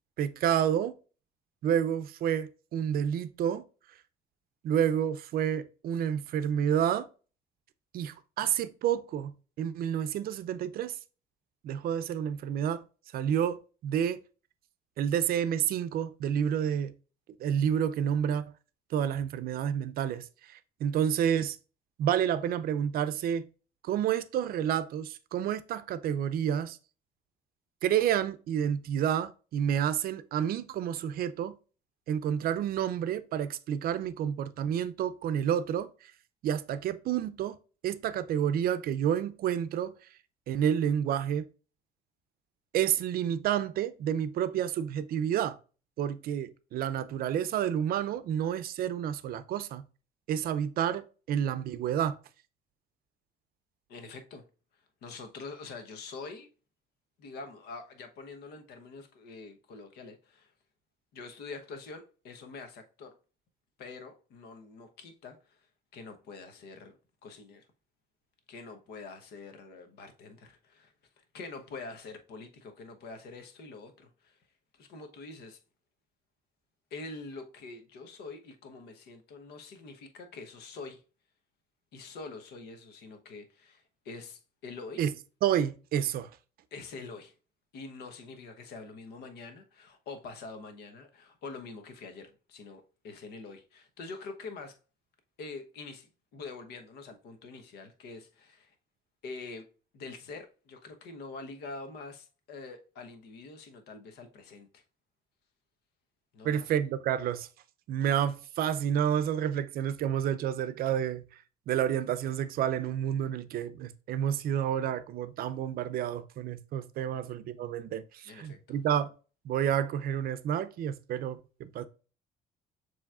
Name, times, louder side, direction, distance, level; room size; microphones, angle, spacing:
voice 1, 0.2-0.9 1.6-3.6 4.6-7.1 7.9-11.0 11.6-12.8 13.1-14.2 15.0-16.9 17.4-18.5 18.9-21.6 22.0-23.5 23.8-26.8 27.8-31.6 32.1-36.1 36.4-37.6 37.8-40.0 40.5-41.5 42.7-45.6 46.0-49.9 50.3-52.2 85.0-85.1 85.4-86.3 106.4-107.5 107.9-119.1 119.4-121.8, right 9 dB, 60° right, 0.5 m, -29 dB
voice 2, 53.9-54.4 55.0-56.5 57.2-60.5 61.1-63.2 63.8-65.6 65.9-67.6 68.5-70.9 71.3-74.4 74.7-75.6 76.9-81.0 81.9-85.0 86.7-87.3 87.7-94.8 95.4-98.7 99.2-99.7 99.9-104.8 106.3-106.7 118.2-118.8, left 3 dB, 75° left, 1.1 m, -45 dB
7.0 x 3.1 x 2.4 m
cardioid pair, 110°, 17 cm